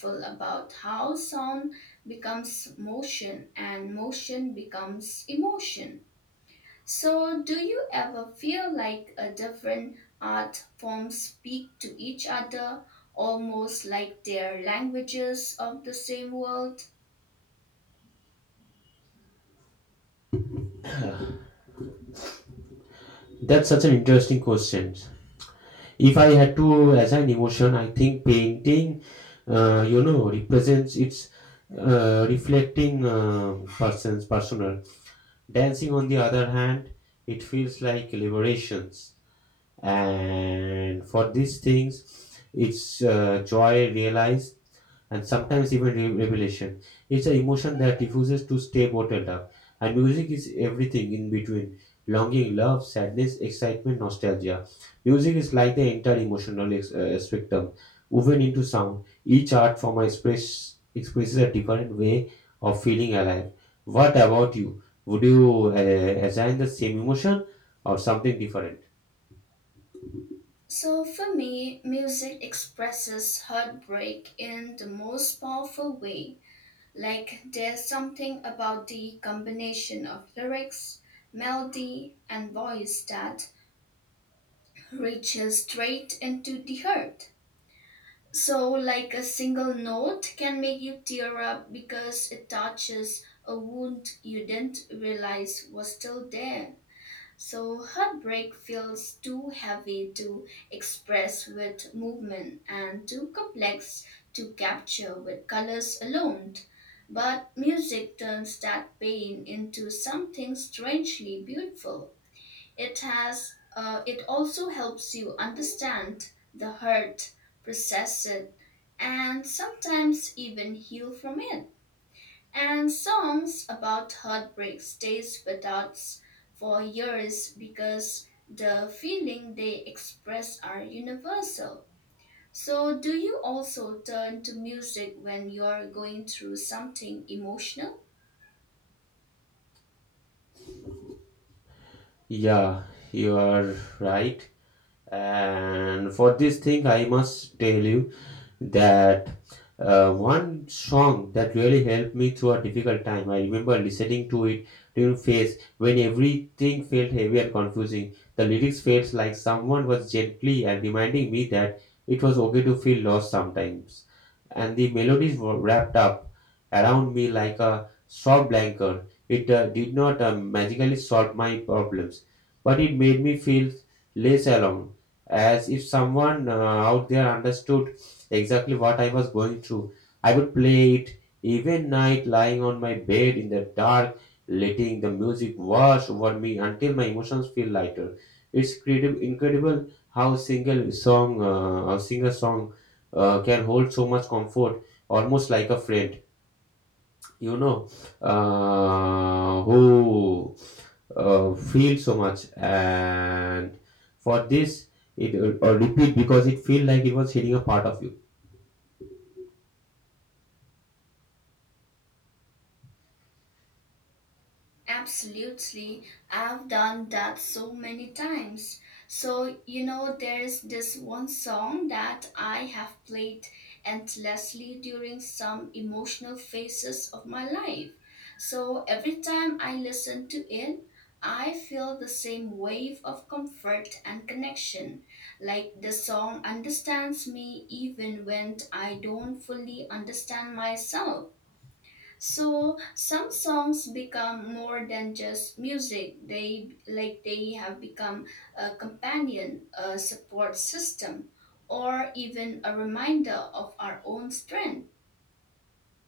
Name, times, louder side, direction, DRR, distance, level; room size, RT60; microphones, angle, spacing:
voice 1, 0.0-6.0 6.6-16.7 70.7-80.9 81.3-83.4 84.7-87.1 87.9-112.1 112.4-116.3 116.5-117.3 117.6-118.5 119.0-121.7 122.1-126.1 126.6-128.2 128.5-131.8 132.5-137.9 214.9-230.8 231.2-241.2 241.8-251.3 251.7-254.9, left 1 dB, 30° left, -2 dB, 1.2 m, -32 dB
voice 2, 20.3-21.4 21.8-22.4 22.9-25.1 25.6-34.7 35.5-36.8 37.3-39.1 39.8-44.5 45.1-49.4 49.8-51.7 52.1-59.0 59.3-62.2 62.6-63.4 63.9-64.7 65.1-67.4 67.8-68.7 70.0-70.2 140.7-141.2 142.3-144.3 145.1-149.2 149.5-158.1 158.4-161.7 162.1-164.0 164.6-166.1 166.7-167.8 168.1-169.0 169.3-172.1 172.6-173.7 174.2-174.9 175.3-179.8 180.2-181.0 181.4-184.1 184.5-188.1 188.5-189.8 190.1-192.7 193.1-194.7 195.1-196.1 197.4-200.9 201.2-203.7 204.3-204.8 205.2-208.1 209.4-209.5, equal, 10° left, -5 dB, 0.5 m, -22 dB
2.5 x 2.1 x 2.6 m, 0.30 s
head